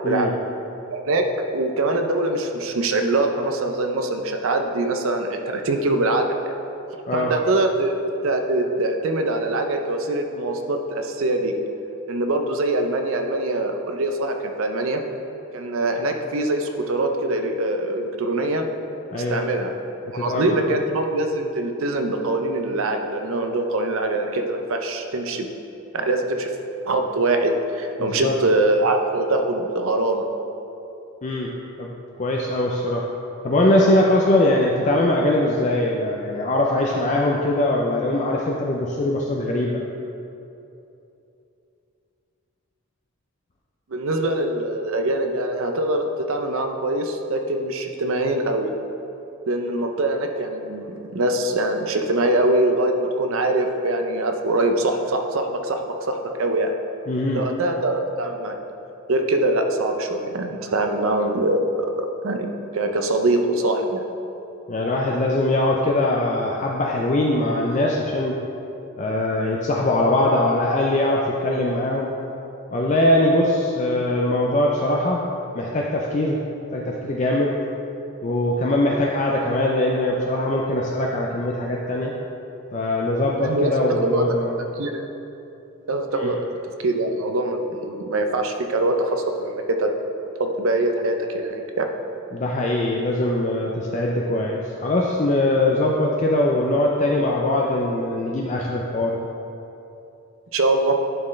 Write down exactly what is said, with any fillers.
بالعكس. إمم. هناك وكمان الدولة مش مش مش عملاقة مثلًا زي مصر، مش هتعدّي مثلًا التلاتين كيلو بالعجل يعني، فأنت آه. هتقدر ت ت ت تعتمد على العجل كوسيلة مواصلات أساسية ليك، لإن برضه زي ألمانيا، ألمانيا كان ليّا صاحب كان في ألمانيا، كان هناك في زي سكوترات كده إلك آآ إلكترونية أيوه، بتستعملها، فاهم بتبقى قصدي؟ لكن أنت برضه لازم تلتزم بقوانين العجلة، لإنهم عندهم قوانين العجلة كده ما ينفعش تمشي يعني لازم تمشي في خط واحد، لو مشيت بالضبط. عكسه هتاخد غرامة. إمم، طب كويس أوي الصراحة. طب هو الناس هناك أصلًا يعني بتتعامل مع الأجانب إزاي؟ ب يعني أعرف أعيش معاهم كده والّا ألاقيهم عارف أنت بيبصوا لي بصات غريبة؟ بالنسبة لل للأجانب يعني هتقدر تتعامل معاهم كويس، لكن مش اجتماعيين أوي، لإن المنطقة هناك يعني ناس يعني مش اجتماعية أوي لغاية ما تكون عارف يعني عارف قريب صاحب صاحب صاحبك صاحبك صاحبك أوي يعني، ده اهم. وقتها هتعرف تتعامل معاه، غير كده لأ صعب شوية يعني تتعامل معاهم ب يعني ك كصديق وصاحب يعني. يعني الواحد لازم يقعد كده حبّة حلوين مع الناس عشان آآ يتصاحبوا على بعض أو على الأقل يعرف يتكلّم معاهم. والله يعني بُص، آآ الموضوع بصراحة محتاج تفكير، محتاج تفكير جامد، وكمان محتاج قعدة كمان، لإن بصراحة ممكن أسألك على كمية حاجات تانية، فنضبّط أكيد كده لازم تاخد ونقعد وقتك مع في بعض. التفكير، لازم تاخد إمم. وقتك في التفكير يعني الموضوع ما ما ينفعش فيه كروتة خاصةً إنك أنت تقضي بقية حياتك هناك يعني. ده حقيقي، لازم آه، تستعد كويس. خلاص نضبّط كده ونقعد تاني مع بعض ن نجيب آخر الحوار ده. إن شاء الله.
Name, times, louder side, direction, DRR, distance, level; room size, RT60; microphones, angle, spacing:
voice 1, 0.0-0.4 0.9-1.3 1.5-6.3 6.9-8.0 8.2-11.5 12.1-15.0 15.5-18.6 19.1-19.7 20.1-25.5 25.9-26.5 26.9-30.2 43.9-48.7 49.5-56.7 57.3-58.6 59.1-62.5 62.7-64.0 83.4-85.1 85.9-86.4 86.8-89.9 90.4-91.9 100.5-100.9, right 2 dB, 70° right, 5 dB, 0.6 m, -23 dB
voice 2, 19.1-19.5 20.1-20.5 28.0-28.3 31.2-31.5 31.8-31.9 32.2-33.1 33.4-39.8 57.1-57.4 64.7-68.4 69.0-72.1 72.7-75.2 75.5-76.4 76.7-77.6 78.2-82.1 82.7-84.5 86.1-86.3 92.3-99.3, left 1 dB, 35° left, -2 dB, 0.4 m, -21 dB
10.5 x 4.4 x 3.2 m, 2.9 s
head